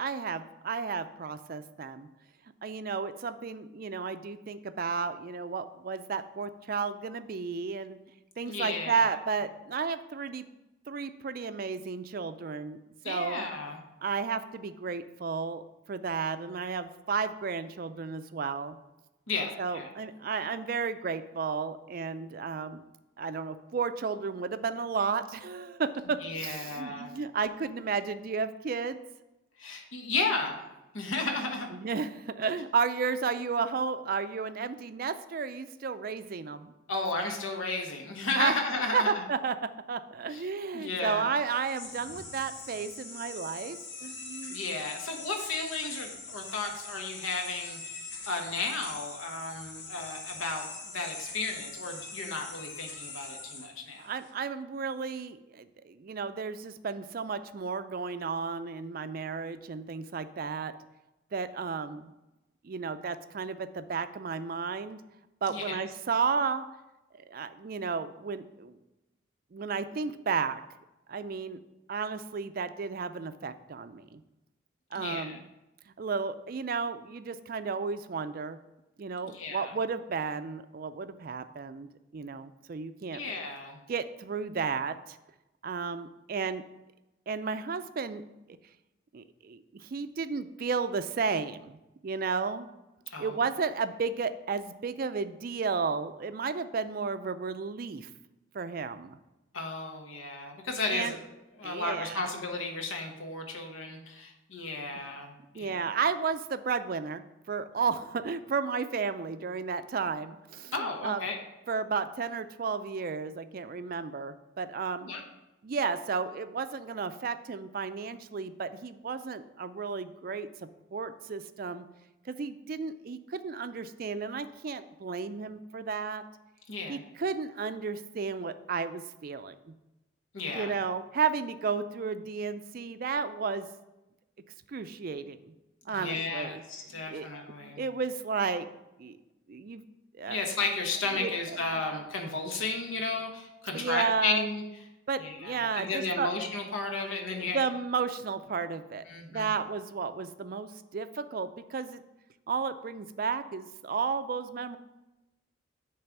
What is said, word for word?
I have I have processed them. Uh, you know, it's something, you know, I do think about, you know, what was that fourth child gonna be and things like Yeah. that, but I have thretty three pretty amazing children, so Yeah. I have to be grateful for that, and I have five grandchildren as well. Yeah, So, yeah. I'm I I'm very grateful, and, um, I don't know, four children would have been a lot. Yeah. I couldn't imagine. Do you have kids? Y yeah. Are yours are you a ho are you an empty nester, or are you still raising 'em? Oh, I'm still raising. So, Yeah. I I am done with that phase in my life. Yeah, so what feelings or or thoughts are you having, uh, now, um, uh, about that experience, or you're not really thinking about it too much now? I'm I'm really eh eh, you know, there's just been so much more going on in my marriage and things like that, that, um, you know, that's kind of at the back of my mind, but when I Yeah. saw, eh, uh, you know, when w when I think back, I mean, honestly, that did have an effect on me. Yeah. Um, a little you know, you just kinda always wonder, you know, what Yeah. would have been, what would have happened, you know, so you can't Yeah. get through that, um, and and my husband, eh, he he didn't feel the same, you know? It Oh. wasn't a big a as big of a deal, it might have been more of a relief for him. Oh, yeah, because that is And a a lot of yeah. responsibility, you're saying, four children. Yeah, Yeah, yeah. I was the breadwinner for all for my family during that time, Oh, okay. um, for about ten or twelve years, I can't remember, but, um, Yeah. yeah, so it wasn't gonna affect him financially, but he wasn't a really great support system, 'cause he didn't he couldn't understand, and I can't blame him for that. Yeah. He couldn't understand what I was feeling. You Yeah. know, having to go through a D&C, that was excruciating, honestly. Yes, It definitely. it was like, y you've, uh, Yeah, it's like your stomach is, yeah. um, convulsing, you know, Yeah, contracting. but Yeah, yeah, and then the just the emotional part of it, and then you the have emotional part of it, Mhm. that was what was the most difficult because it all it brings back is all those memo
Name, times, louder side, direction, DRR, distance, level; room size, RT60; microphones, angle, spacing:
voice 1, 0.0-2.1 2.6-8.0 8.4-10.4 10.9-12.8 13.0-13.4 14.0-15.6 15.9-18.8 19.6-22.8 23.2-29.0 31.7-36.7 38.4-38.5 38.9-44.6 54.0-60.7 61.3-62.1 62.6-65.0 65.4-66.7 67.3-68.8 69.5-70.6 71.1-71.6 71.9-74.2 74.9-75.5 76.0-78.6 79.0-81.9 82.1-83.2 83.9-85.2 85.6-86.6 87.3-88.2 89.1-91.7 92.0-92.7 93.2-98.1 98.5-99.2 100.9-101.2 101.6-102.3 105.5-111.2 111.7-115.1 115.6-120.5 120.9-121.9 122.3-126.2 126.9-129.7 130.5-133.7 134.7-135.5 135.9-136.6 136.9-137.3 137.6-138.7 139.0-139.2 139.5-139.8 140.2-140.4 141.1-141.6 143.7-144.5 145.1-146.3 147.3-152.0 152.5-154.8, right 5 dB, 45° right, 11 dB, 0.4 m, -33 dB
voice 2, 8.4-9.2 13.0-13.8 19.3-19.9 26.2-27.1 29.6-30.6 30.9-31.7 36.9-39.2 40.3-40.4 40.7-41.3 44.5-54.1 65.5-65.8 74.9-75.4 79.3-79.7 83.1-83.8 93.1-93.4 99.5-101.2 101.6-105.9 110.7-111.4 115.0-115.2 126.7-127.0 130.3-130.7 135.9-137.8 140.2-144.6 145.2-147.6 149.1-149.5, left 3 dB, 85° left, 3 dB, 1.3 m, -33 dB
sound 1, 41.5-54.3, left 4 dB, 60° left, 1.5 m, -43 dB
8.7 x 3.4 x 5.9 m, 0.97 s
head